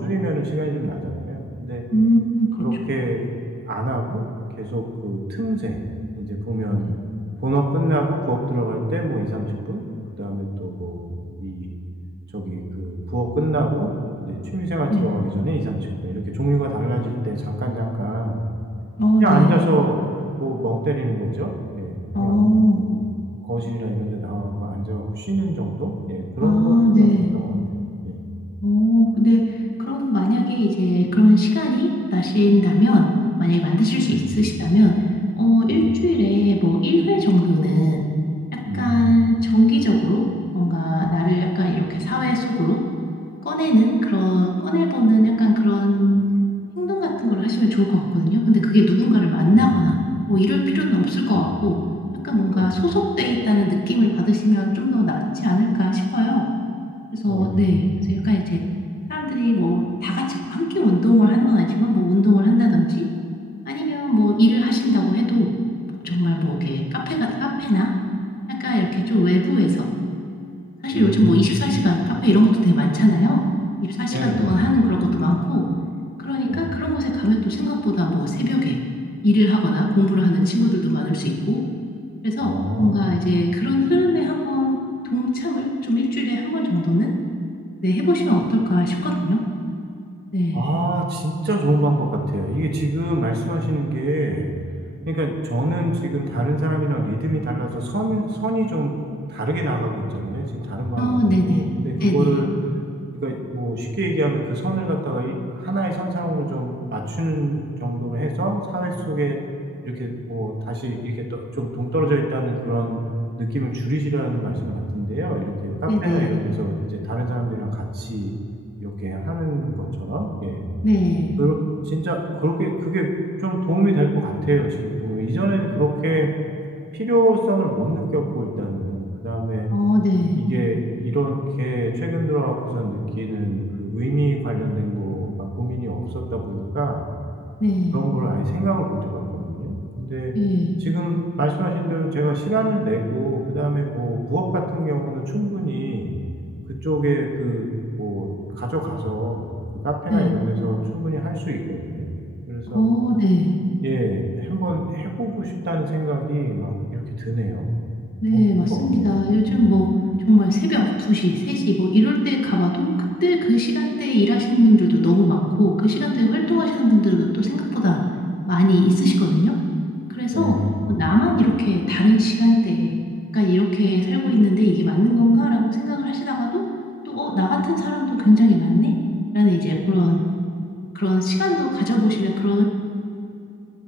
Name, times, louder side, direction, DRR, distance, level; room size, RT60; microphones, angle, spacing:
voice 1, 0.0-1.8 2.6-3.2 3.7-4.3 4.6-5.8 6.1-6.9 7.4-9.9 10.1-11.8 12.3-13.9 14.2-18.4 19.2-20.0 20.4-22.5 22.7-23.0 23.4-28.2 34.1-34.2 35.7-35.8 38.6-39.2 49.5-49.7 51.3-51.4 52.5-52.7 57.3-57.9 70.9-71.5 74.1-74.5 76.5-76.7 82.4-83.1 90.5-94.5 95.1-99.0 99.3-102.5 103.1-109.4 109.8-113.0 113.4-118.3 118.8-120.6 121.4-121.6 121.9-123.1 123.4-126.3 126.9-129.7 130.3-137.1 137.9-140.3 140.8-146.1 146.8-147.7 148.0-149.5 149.8-152.1 152.5-152.8 153.8-157.7 158.3-159.6 170.3-170.9, right 1 dB, 45° right, 2 dB, 1.9 m, -24 dB
voice 2, 1.9-3.0 14.9-15.1 19.0-19.6 22.1-22.9 26.4-27.3 28.6-33.1 33.4-35.0 35.4-38.0 38.5-42.8 43.4-46.3 46.8-50.0 50.3-51.8 52.2-56.5 57.1-58.6 59.1-63.1 63.7-65.5 66.0-67.9 68.5-69.9 70.8-73.4 73.8-75.7 76.2-78.8 79.2-81.6 82.2-84.8 85.1-87.1 87.8-89.4 90.3-90.7 101.0-101.7 102.0-102.4 115.9-116.4 120.8-121.4 129.7-130.4 137.6-138.0 140.3-140.8 150.1-150.4 152.7-153.5 158.2-159.9 160.3-168.0 168.5-169.6 170.1-170.6 170.9-172.9 173.3-176.6 177.1-178.9 179.3-180.2 180.9-182.6, left 1 dB, 40° left, 0 dB, 2.1 m, -19 dB
28.5 x 12.0 x 3.3 m, 2.6 s
head